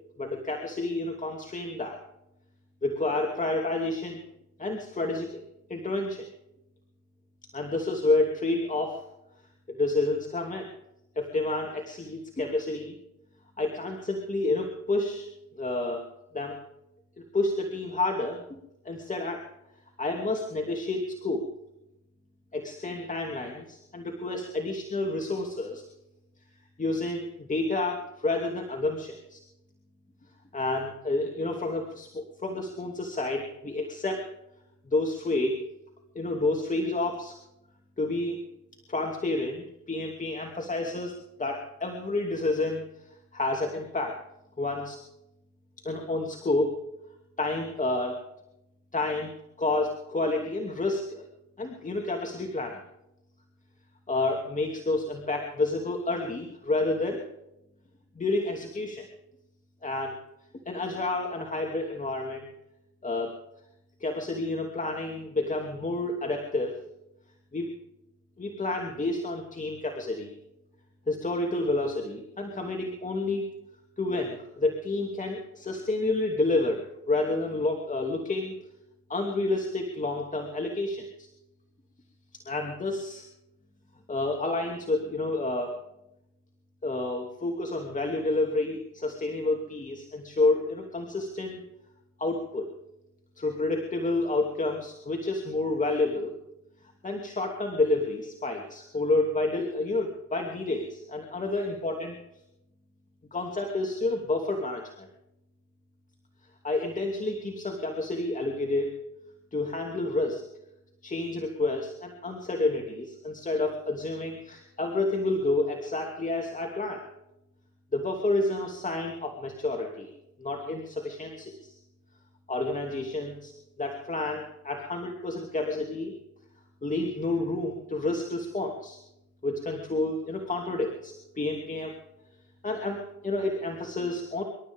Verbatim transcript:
but the capacity you know constraint that require prioritization and strategic intervention. And this is where trade-off decisions come in. If demand exceeds capacity, I can't simply you know push uh, them push the team harder. Instead, I, I must negotiate scope, extend timelines, and request additional resources using data rather than assumptions. And uh, you know, from the from the sponsor side, we accept those trade you know those trade-offs to be transparent. P M P emphasizes that every decision has an impact once and on scope, time, uh, time, cost, quality, and risk, and you know capacity planning uh, makes those impact visible early rather than during execution. And in agile and hybrid environment, uh, capacity you know planning become more adaptive. We we plan based on team capacity, historical velocity, and committing only to when the team can sustainably deliver rather than lo- uh, looking unrealistic long-term allocations. And this uh, aligns with you know uh, uh, focus on value delivery, sustainable peace, ensure you know consistent output through predictable outcomes, which is more valuable than short-term delivery spikes followed by del- you know by delays. And another important concept is you know buffer management. I intentionally keep some capacity allocated to handle risk, change requests, and uncertainties instead of assuming everything will go exactly as I planned. The buffer is a sign of maturity, not insufficiencies. Organizations that plan at one hundred percent capacity leave no room to risk response, which control you know contradicts P M P M, and, and you know it emphasizes on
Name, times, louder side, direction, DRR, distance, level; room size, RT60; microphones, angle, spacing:
voice 1, 0.2-2.0 2.8-4.2 4.6-5.4 5.7-6.3 7.5-9.0 9.7-10.7 11.2-12.9 13.6-15.3 15.6-16.0 16.3-16.6 17.2-18.4 18.8-19.4 20.0-21.5 22.5-25.8 26.8-29.4 30.5-34.3 34.9-35.6 36.1-37.4 38.0-38.4 38.9-42.8 43.3-44.2 44.6-45.0 45.8-46.8 47.4-48.2 48.9-49.3 49.6-51.2 51.6-52.8 54.1-57.3 58.2-59.1 59.8-60.2 60.7-62.5 63.0-63.3 64.0-66.8 67.5-67.7 68.4-70.3 71.1-73.5 74.0-78.5 79.1-81.1 82.5-83.2 84.1-85.8 86.8-91.6 92.2-92.7 93.4-96.4 97.0-102.2 103.3-105.1 106.6-109.0 109.5-110.4 111.0-117.0 117.9-120.1 120.4-121.8 122.5-123.5 123.8-126.1 126.8-129.0 129.4-131.9 132.6-134.4, left 2 dB, 25° left, 2 dB, 2.7 m, -29 dB
27.0 x 13.0 x 3.7 m, 0.87 s
cardioid pair, 90°, 30 cm